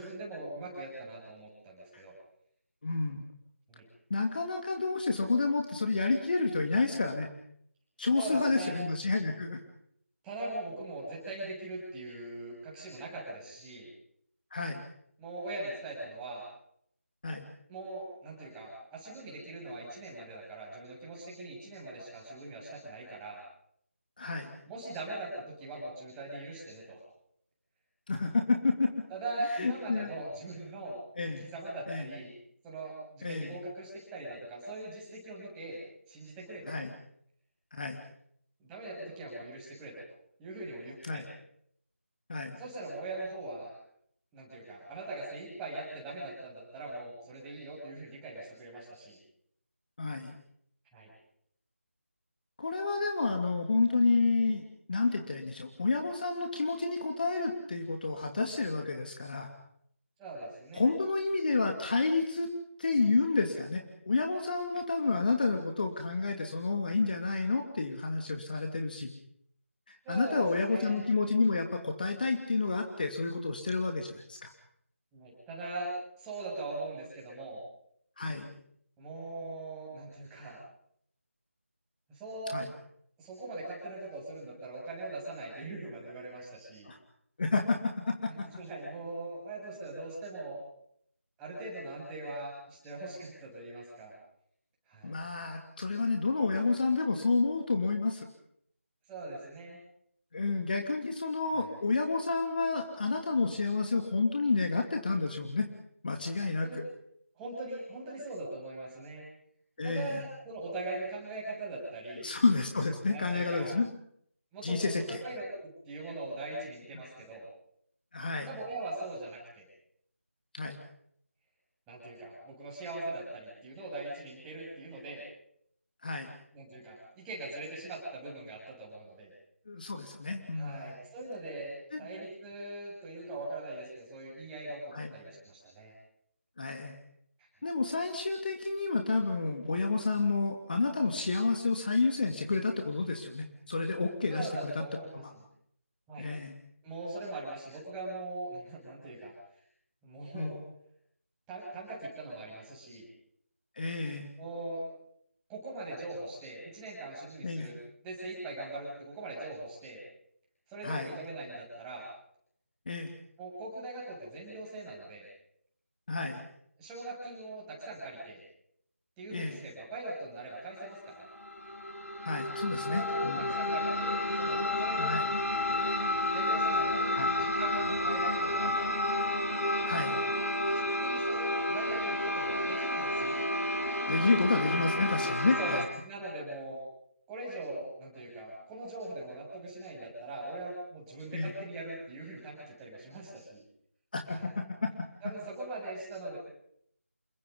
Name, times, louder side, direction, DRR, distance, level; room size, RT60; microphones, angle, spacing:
voice 1, 0.0-2.1 3.7-3.9 8.1-8.8 10.2-13.9 15.2-16.4 17.7-23.4 24.7-27.0 29.1-31.0 31.4-32.3 32.6-35.8 36.1-36.8 38.6-40.0 40.4-41.3 42.5-43.7 44.3-49.2 50.9-51.1 60.2-60.8 70.0-71.0 75.1-75.9 76.2-77.6 79.0-80.6 82.1-82.6 83.2-86.9 88.3-90.6 91.4-94.2 94.9-95.2 99.1-99.8 101.5-101.7 106.6-106.8 107.4-109.3 109.8-112.3 113.1-113.8 114.5-117.5 118.5-119.6 121.9-125.2 126.5-129.3 130.5-131.7 132.0-135.9 137.4-137.5 144.3-145.4 146.1-146.3 146.8-149.3 150.0-150.6 151.5-153.1 154.4-154.8 155.5-160.0 160.7-162.1 163.4-165.3 166.8-168.4 169.2-171.2 172.8-179.0 180.0-180.3 180.7-183.4 185.3-186.8 187.3-193.6 194.3-194.5 195.2-196.4, right 2 dB, 10° right, -5 dB, 7.7 m, -41 dB
voice 2, 2.8-3.2 4.1-7.3 8.0-9.6 14.5-14.8 17.2-17.5 24.2-24.5 28.1-29.0 29.6-30.1 31.2-31.4 31.9-32.1 33.2-33.5 36.7-36.9 37.7-38.0 41.0-41.2 42.3-42.6 50.0-50.3 52.6-59.5 60.7-62.5 62.8-69.1 70.1-74.5 78.2-78.5 82.5-82.7 86.9-87.0 87.4-88.4 95.0-98.3 100.3-105.7 106.0-106.7 109.8-110.2 112.2-113.9 114.6-115.2 118.1-118.5 120.5-120.8 126.0-126.3 129.7-130.8 131.9-132.0 134.9-135.1 136.6-136.9 137.6-144.8 145.1-145.3 146.2-146.5 150.3-150.5 153.8-154.3 157.4-157.7 160.8-161.1 162.9-163.1 166.1-166.4 169.3-169.6 172.2-173.5 175.0-175.3 177.2-177.3 179.9-180.2 184.1-185.8 191.3-191.5 194.1-194.9, left 3 dB, 40° left, 4 dB, 3.0 m, -30 dB
sound 1, 171.1-185.9, left 1 dB, 85° left, 5.6 m, -31 dB
28.5 x 24.5 x 5.5 m, 0.70 s
figure-of-eight pair, 160°, 8 cm